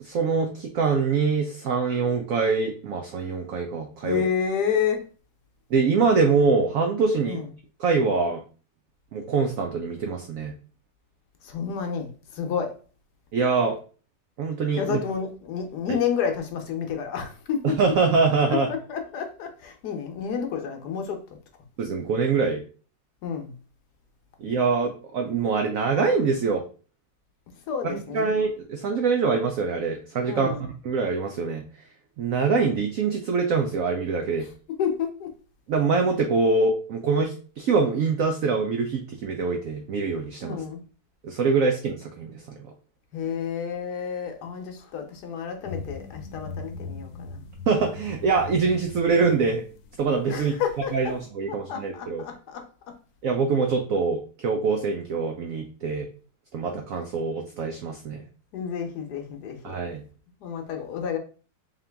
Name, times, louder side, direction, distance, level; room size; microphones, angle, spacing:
voice 1, 0.0-4.2 5.7-7.4 7.8-8.4 9.1-10.5 13.3-13.8 14.4-15.0 17.6-18.7 21.8-22.6 24.4-26.6 27.8-30.5 30.8-31.6 32.2-34.5 35.7-40.6 41.2-42.6 47.7-49.6 50.0-50.6 50.9-52.2 53.2-56.1 56.5-58.2 59.6-60.0, right 4 dB, 80° right, 0.7 m, -24 dB
voice 2, 4.0-5.0 7.2-7.5 11.4-12.7 14.8-17.8 18.7-21.2 23.2-23.5 27.7-28.3 30.2-30.7 34.8-35.3 40.4-40.8 43.1-47.4 50.3-51.2 51.5-52.9 58.5-59.6 60.4-61.2, left 7 dB, 70° left, 1.2 m, -30 dB
sound 1, 45.7-51.2, left 4 dB, 90° left, 1.3 m, -40 dB
3.7 x 2.8 x 3.3 m
omnidirectional pair, 2.0 m